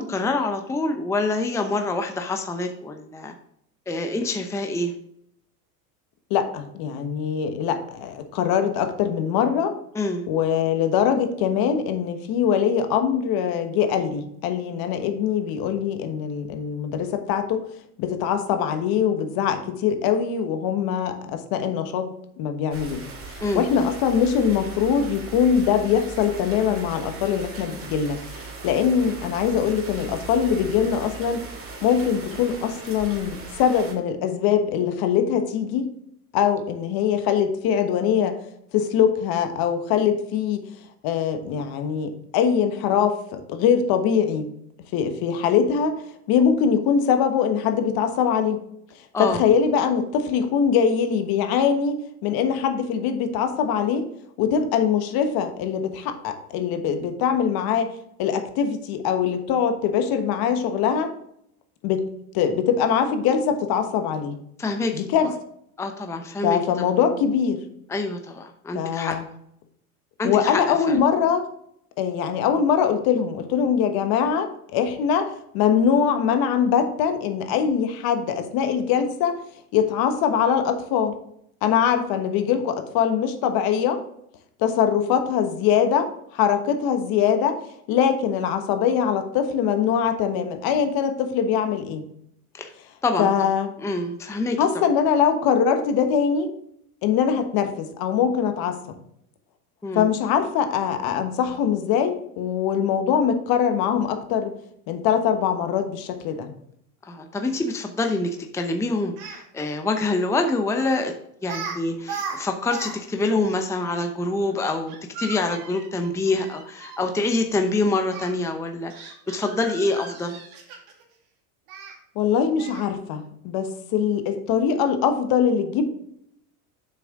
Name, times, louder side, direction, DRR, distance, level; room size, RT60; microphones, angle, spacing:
voice 1, 0.0-3.3 3.9-4.9 9.9-10.2 23.4-23.9 49.1-49.4 64.6-65.0 65.8-66.6 67.9-69.2 70.2-71.0 92.5-92.7 93.0-93.3 93.8-94.8 99.8-100.1 107.0-111.1 111.4-120.4, left 2 dB, 5° left, 5 dB, 0.7 m, -26 dB
voice 2, 6.3-9.7 10.3-17.6 18.0-22.1 22.4-23.0 23.3-31.4 31.8-35.9 36.3-38.4 38.7-40.6 41.0-44.5 44.9-45.9 46.3-48.6 49.2-54.1 54.4-57.9 58.2-61.1 61.8-62.0 62.3-64.4 64.9-65.3 66.4-67.6 68.7-69.2 70.2-71.5 72.0-79.4 79.7-81.1 81.6-84.0 84.6-87.6 87.9-92.0 93.2-93.7 94.6-96.5 97.0-98.8 99.9-104.5 104.9-106.5 122.1-125.8, left 7 dB, 55° left, 7 dB, 1.3 m, -22 dB
Rain Moderate B, 22.7-33.9, right 4 dB, 30° right, 2.4 m, -38 dB
Speech, 109.2-109.4 110.8-111.0 111.4-111.8 112.0-112.9 113.2-113.3 114.9-117.0 118.1-118.3 118.9-121.0 121.7-121.9 122.6-122.9, right 6 dB, 55° right, 2.5 m, -36 dB
7.4 x 6.0 x 3.7 m, 0.72 s
hypercardioid pair, 100°, 44 cm